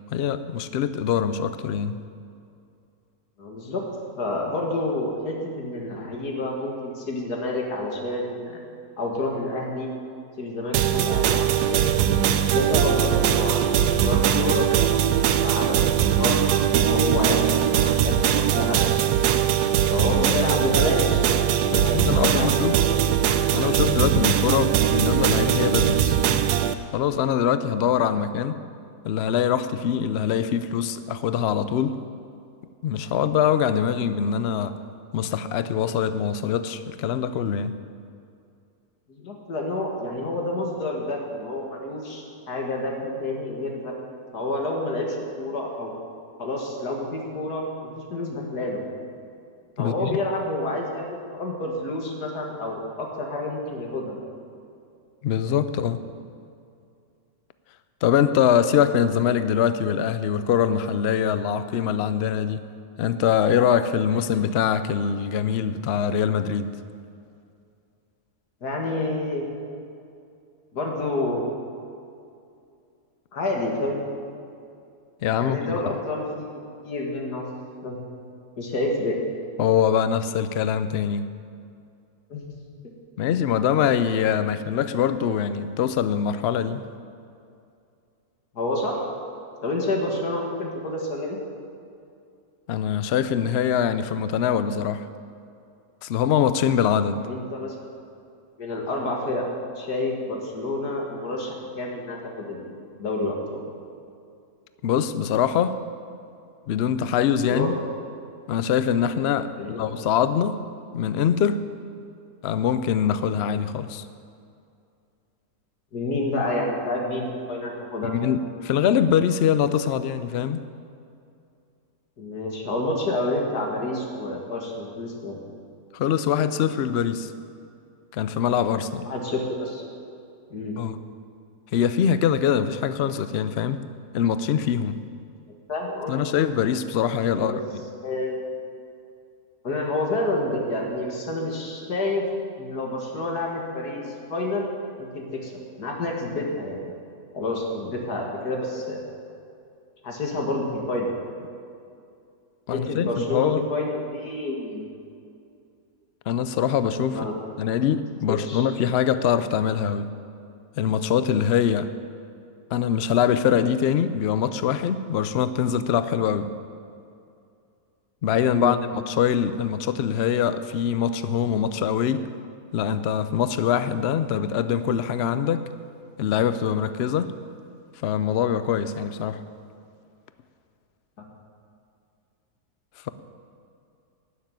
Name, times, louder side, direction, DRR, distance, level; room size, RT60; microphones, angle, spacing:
voice 1, 0.1-2.0 21.7-22.8 23.5-26.2 26.9-28.6 29.0-32.0 32.8-34.8 35.1-37.7 49.8-50.2 55.2-56.0 58.0-62.7 63.0-66.7 75.2-76.0 79.6-81.3 83.2-86.8 92.7-95.0 96.0-97.2 104.8-105.8 106.7-107.8 108.5-110.6 110.9-111.7 112.4-114.1 118.0-120.6 125.9-127.3 128.1-129.1 130.8-131.0 131.7-133.8 134.1-135.0 136.1-137.6 152.7-153.6 156.3-157.2 157.6-160.1 160.8-161.9 162.7-166.5 168.2-172.3 172.7-175.7 176.2-177.3 178.0-179.4, left 8 dB, 90° left, 12 dB, 0.5 m, -23 dB
voice 2, 3.4-3.8 4.2-8.6 9.0-9.9 10.4-14.7 15.4-18.8 19.9-21.2 21.6-23.0 39.1-43.9 44.3-45.9 46.4-48.8 49.8-54.2 68.6-69.4 70.7-71.5 73.3-74.1 75.4-77.5 77.8-78.0 78.6-79.2 82.3-82.4 88.5-89.0 89.6-91.4 97.2-97.8 98.6-99.4 99.8-103.6 107.4-107.7 109.6-109.9 115.9-118.1 122.2-125.4 129.0-129.8 130.5-130.7 135.7-136.2 137.3-137.6 138.0-138.4 139.6-142.2 142.6-145.5 145.8-146.9 147.3-149.0 150.0-151.1 152.7-154.9 157.1-157.3 158.3-158.6 168.5-168.7, left 2 dB, 70° left, 0 dB, 2.4 m, -29 dB
sound 1, 10.7-26.7, right 9 dB, 75° right, 1.2 m, -21 dB
12.5 x 7.3 x 9.1 m, 2.4 s
omnidirectional pair, 1.8 m